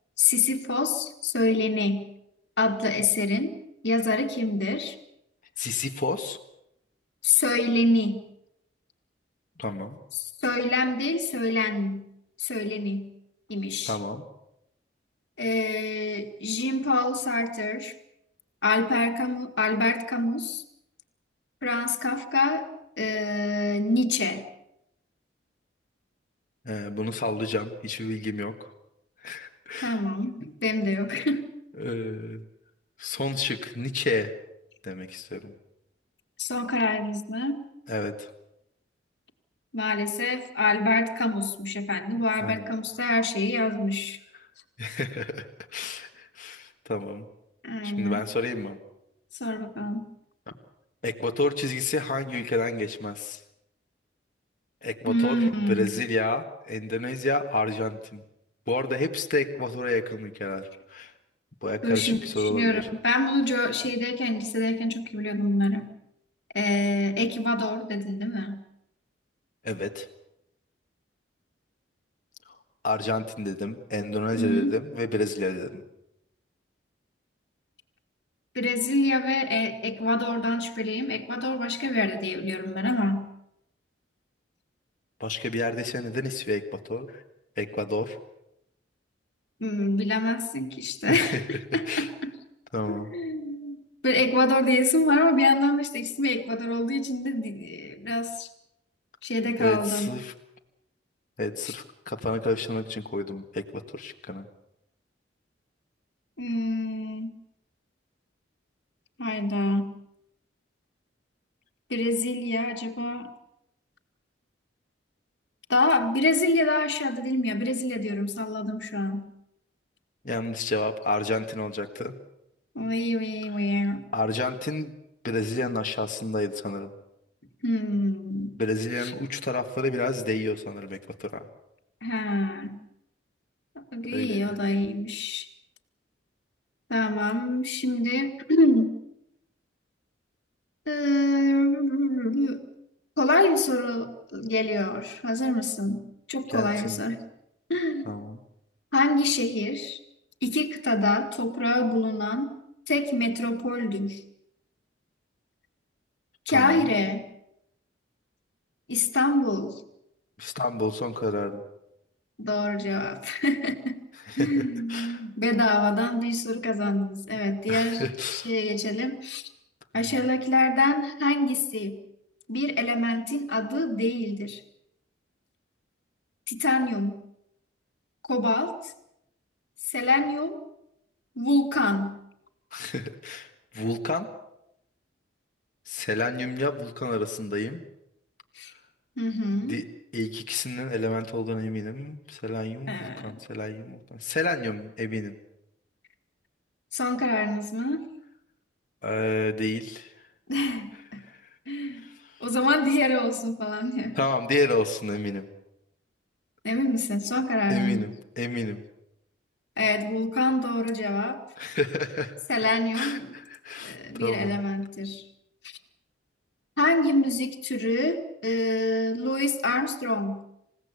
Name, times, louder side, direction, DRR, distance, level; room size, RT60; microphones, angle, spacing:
voice 1, 0.2-2.1 2.6-3.6 3.8-5.0 7.2-8.2 10.2-12.1 12.4-13.1 13.5-14.0 15.4-17.9 18.6-20.6 21.6-22.7 23.0-24.5 29.8-31.4 36.4-37.7 39.7-44.2 47.6-48.2 49.4-50.1 55.1-56.0 61.8-65.9 66.5-68.6 74.4-74.8 78.6-83.3 89.6-91.4 91.7-92.3 92.9-93.8 94.0-98.5 99.2-100.1 106.4-107.4 109.2-110.0 111.9-113.3 115.7-119.3 122.8-124.1 127.6-128.6 129.0-129.1 132.0-132.8 133.8-135.5 136.9-139.0 140.9-142.6 143.2-147.2 147.7-148.1 148.9-150.0 150.4-152.5 152.9-154.2 156.5-157.2 158.9-159.8 162.4-164.0 164.4-168.0 168.3-169.4 169.9-172.0 172.5-174.6 176.5-177.1 178.3-178.7 179.9-180.6 181.4-182.2 188.6-188.7 189.2-189.8 192.9-193.4 196.9-198.1 200.5-201.2 201.7-202.0 202.4-204.2 206.6-208.1 209.8-211.4 212.5-213.3 213.8-215.2 216.8-220.5, left 2 dB, 70° left, 5 dB, 2.2 m, -26 dB
voice 2, 5.6-6.4 9.6-10.0 13.8-14.2 26.6-28.7 29.2-30.0 30.4-30.5 31.8-32.4 33.0-34.3 34.8-35.5 37.9-38.3 42.4-42.7 44.8-47.2 47.8-48.8 51.0-53.4 54.8-55.4 55.7-58.2 58.7-61.1 61.6-62.9 69.6-70.1 72.8-75.8 85.2-87.2 87.6-88.2 91.1-91.6 91.9-92.1 92.7-93.1 99.6-100.3 101.4-104.5 120.2-122.1 124.1-124.9 125.2-126.9 128.6-131.4 134.1-134.4 146.5-147.0 148.0-148.4 156.5-156.9 160.4-161.6 164.3-164.5 164.9-165.2 167.7-168.5 182.7-184.3 185.9-187.8 189.7-189.8 190.1-195.3 199.0-200.1 202.0-202.1 204.2-205.5 207.7-208.8 211.6-212.3 212.9-214.6, left 2 dB, 45° left, 4 dB, 1.7 m, -30 dB
28.0 x 17.0 x 8.4 m, 0.83 s
head